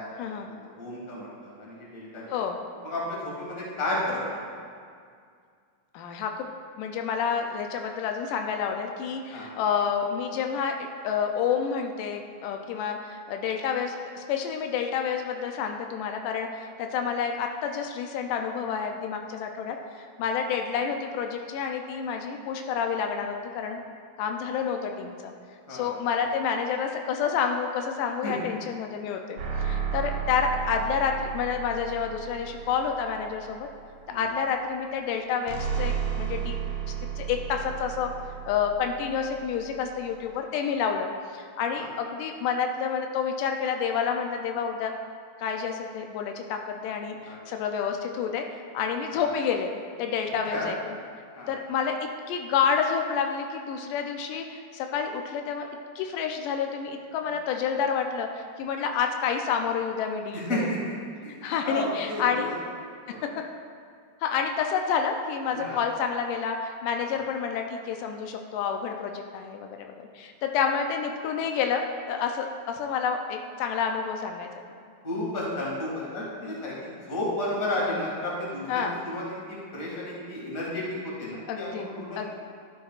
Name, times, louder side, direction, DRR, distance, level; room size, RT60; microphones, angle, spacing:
voice 1, 0.4-2.3 2.8-4.5 9.3-9.6 25.7-26.0 26.2-26.3 28.2-28.3 30.0-30.1 34.1-34.3 41.7-41.9 47.3-47.4 49.1-49.3 50.5-50.7 51.3-51.6 57.1-57.3 60.3-60.9 61.2-62.6 63.1-63.3 65.5-65.8 67.1-67.2 75.0-82.3, left 1 dB, 30° left, -5 dB, 2.1 m, -33 dB
voice 2, 5.9-6.5 6.8-23.8 24.2-25.3 25.7-29.4 29.6-33.7 34.1-36.6 37.2-38.1 38.5-44.9 45.4-49.7 50.0-50.8 51.5-55.7 56.0-60.7 61.4-62.5 64.2-74.5 76.4-76.6 78.7-78.9 81.5-81.9 82.2-82.3, left 6 dB, 85° left, 4 dB, 2.2 m, -29 dB
sound 1, 29.4-33.9 35.5-40.2, right 8 dB, 80° right, 2.6 m, -33 dB
11.5 x 8.8 x 2.4 m, 2.2 s
omnidirectional pair, 3.7 m